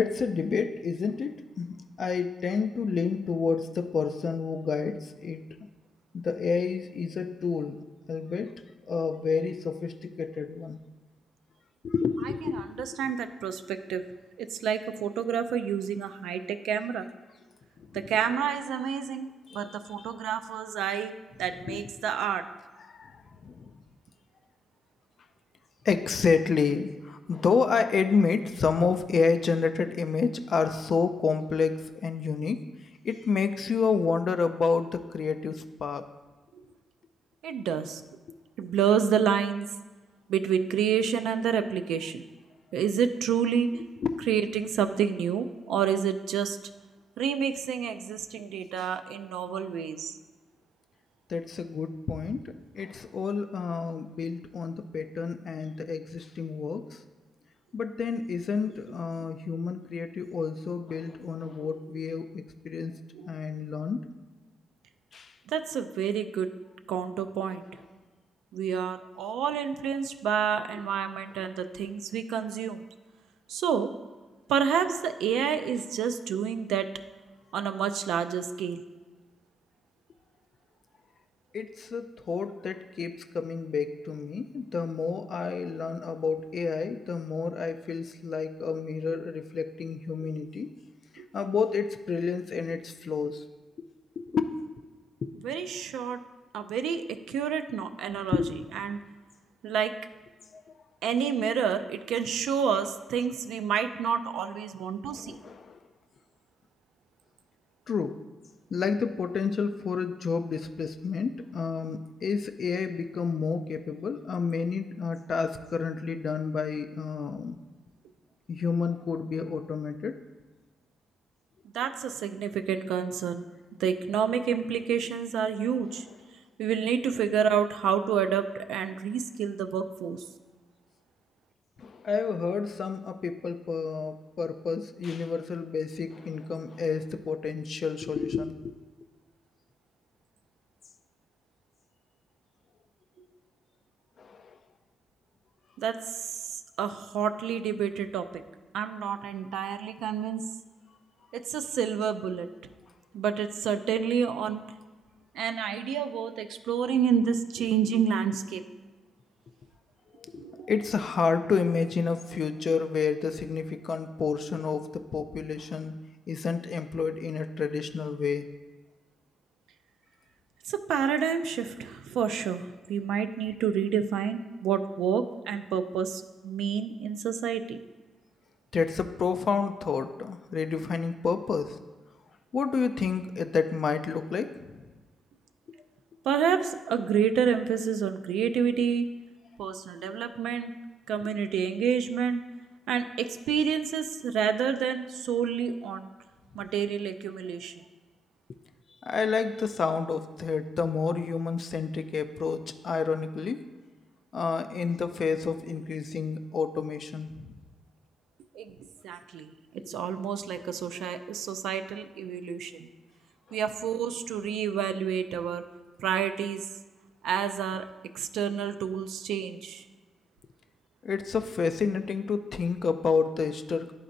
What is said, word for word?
It's a debate, isn't it? I tend to lean towards the person who guides it. The A I is a tool, albeit a very sophisticated one. I can understand that perspective. It's like a photographer using a high tech camera. The camera is amazing, but the photographer's eye that makes the art. Exactly. Though I admit some of A I generated image are so complex and unique, it makes you wonder about the creative spark. It does. It blurs the lines between creation and the replication. Is it truly creating something new, or is it just remixing existing data in novel ways? That's a good point. It's all uh, built on the pattern and the existing works. But then, isn't uh, human creative also built on a what we have experienced and learned? That's a very good counterpoint. We are all influenced by environment and the things we consume. So, perhaps the A I is just doing that on a much larger scale. It's a thought that keeps coming back to me. The more I learn about A I, the more I feels like a mirror reflecting humanity, uh, both its brilliance and its flaws. Very short, a very accurate no- analogy, and like any mirror, it can show us things we might not always want to see. True. Like the potential for a job displacement, um, as A I become more capable, uh, many uh, tasks currently done by um, human could be automated. That's a significant concern. The economic implications are huge. We will need to figure out how to adapt and reskill the workforce. I have heard some uh, people pu- purpose universal basic income as the potential solution. That's a hotly debated topic. I'm not entirely convinced it's a silver bullet, but it's certainly on an idea worth exploring in this changing landscape. It's hard to imagine a future where the significant portion of the population isn't employed in a traditional way. It's a paradigm shift for sure. We might need to redefine what work and purpose mean in society. That's a profound thought, redefining purpose. What do you think that might look like? Perhaps a greater emphasis on creativity, personal development, community engagement, and experiences rather than solely on material accumulation. I like the sound of that, the more human centric approach, ironically, uh, in the face of increasing automation. Exactly. It's almost like a soci- societal evolution. We are forced to reevaluate our priorities as our external tools change. It's a fascinating to think about the history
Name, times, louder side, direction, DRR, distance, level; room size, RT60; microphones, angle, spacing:
voice 1, 0.0-5.4 6.1-7.8 8.1-8.5 8.9-10.8 11.8-12.5 17.8-18.0 19.5-19.6 20.0-20.1 21.7-21.8 22.9-23.7 25.8-32.6 33.0-36.0 44.0-44.2 48.8-48.9 51.3-57.0 57.7-62.9 63.3-64.0 65.1-65.3 81.5-90.7 91.3-93.4 94.2-94.5 95.2-95.3 98.3-98.5 100.5-100.6 105.1-105.8 107.9-108.2 108.7-117.6 118.5-120.2 131.8-138.8 144.2-144.6 160.2-165.9 166.3-168.5 178.7-181.8 182.5-184.8 199.0-203.6 204.3-207.5 213.5-213.6 221.0-223.9, left 5 dB, 65° left, 9 dB, 0.4 m, -29 dB
voice 2, 12.2-14.1 14.4-17.1 17.9-21.1 21.4-22.4 36.5-36.6 37.4-38.0 38.6-39.7 40.3-42.3 42.7-43.7 44.3-46.6 47.2-50.2 63.1-63.3 65.5-66.5 66.9-67.6 68.5-72.8 73.5-73.9 74.5-76.9 77.5-78.8 89.1-89.2 90.2-90.3 91.2-91.3 95.4-96.2 96.5-98.4 98.7-99.0 99.6-99.9 101.0-105.4 121.7-123.4 123.8-126.1 126.6-130.3 145.8-148.4 148.7-150.4 151.3-152.5 153.1-154.6 155.3-158.6 160.4-160.7 170.6-177.8 186.2-189.1 189.6-190.7 191.1-192.4 192.9-196.1 196.5-197.8 208.5-208.8 209.0-209.5 209.9-212.9 213.5-215.6 216.0-216.7 217.2-217.9 218.1-219.9, right 7 dB, 85° right, 9 dB, 0.3 m, -29 dB
11.0 x 3.9 x 2.5 m, 1.3 s
supercardioid pair, 55°, 0 cm